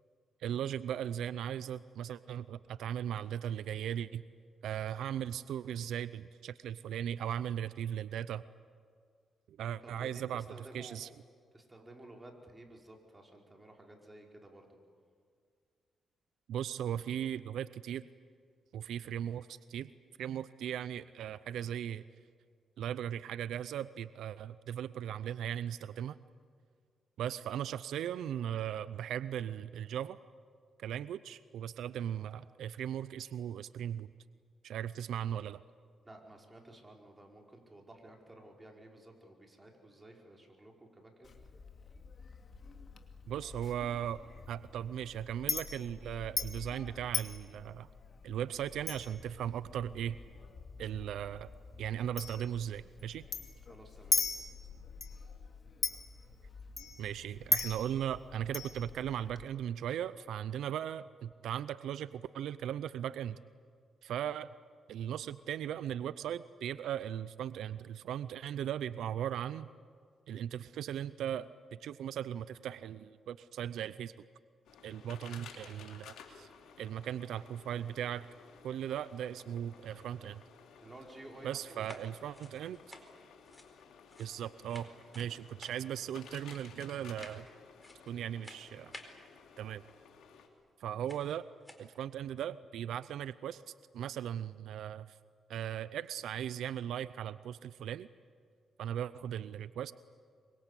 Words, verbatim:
اللوجيك بقى ازاي انا عايز مثلا اتعامل مع الداتا اللي جايه لي. آه هعمل ستوري ازاي بالشكل الفلاني، او اعمل ريتريف للداتا. آه ممكن عايز ابعت نوتيفيكيشنز. تستخدموا تستخدموا لغات ايه بالظبط عشان تعملوا حاجات زي كده برضو؟ بص، هو في لغات كتير وفي فريم وركس كتير. فريم ورك دي يعني آه حاجه زي لايبراري، حاجه جاهزه بيبقى ديفلوبر اللي عاملينها يعني نستخدمها. بس فانا شخصيا آه بحب ال- الجافا كلانجوج، وبستخدم فريم ورك اسمه سبرينج بوت. مش عارف تسمع عنه ولا لا؟ لا، ما سمعتش عنه ده. ممكن توضح لي اكتر هو بيعمل ايه بالظبط او بيساعدكم ازاي في شغلكم كباك اند؟ بص هو ه- طب ماشي، هكمل لك ال- الديزاين بتاع ال- الويب سايت يعني عشان تفهم اكتر ايه ال يعني انا بستخدمه ازاي. ماشي. خلاص تمام. ماشي، احنا قلنا انا كده كنت بتكلم على الباك اند من شويه، فعندنا بقى انت عندك لوجيك وكل الكلام ده في الباك اند. فالنص التاني بقى من الويب سايت بيبقى الفرونت اند. الفرونت اند ده بيبقى عباره عن الانترفيس اللي انت بتشوفه مثلا لما تفتح الويب سايت زي الفيسبوك. البطن، ال- المكان بتاع البروفايل بتاعك، كل ده ده اسمه فرونت اند. اللي هو الجي او اي بس قصدك؟ فالفرونت اند بالظبط. اه ماشي، كنتش عايز بس اقول تيرمينال كده لا تكون يعني مش تمام. فهو ده الفرونت اند ده بيبعت لنا ريكوست مثلا. آه، آه، اكس عايز يعمل لايك على البوست الفلاني، فانا باخد الريكوست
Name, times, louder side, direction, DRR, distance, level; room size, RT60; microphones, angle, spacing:
voice 1, 0.4-4.2 4.6-8.4 9.5-10.4 10.7-11.1 16.5-18.0 18.7-19.9 20.2-22.0 22.8-26.2 27.2-30.2 30.8-34.1 34.6-35.6 43.3-47.9 48.2-50.2 50.8-51.5 51.8-53.3 57.0-63.4 64.0-64.5 64.9-69.7 70.3-74.1 74.8-76.5 76.8-78.3 78.6-80.4 81.4-82.8 84.2-84.9 85.1-87.5 88.1-88.9 89.6-89.8 90.8-91.5 91.8-93.6 93.9-95.2 95.5-98.1 98.8-99.9, right 10 dB, 85° right, 15 dB, 0.6 m, -38 dB
voice 2, 9.6-11.0 11.5-14.8 36.0-41.3 53.7-54.2 80.8-81.9, right 1 dB, 15° right, 1 dB, 5.2 m, -53 dB
Chink clink, 41.2-59.4, left 5 dB, 50° left, 2.6 m, -40 dB
sound 1, 74.6-90.5, left 6 dB, 85° left, 3.0 m, -56 dB
sound 2, 81.8-84.4 84.7-85.3 85.6-86.1 86.5-86.8 87.2-87.5 87.8-88.2 88.4-89.2 90.3-90.4 91.1-91.3 91.6-91.9, left 1 dB, 10° left, 4.3 m, -52 dB
25.5 x 24.0 x 8.4 m, 2.1 s
cardioid pair, 80°, 0 cm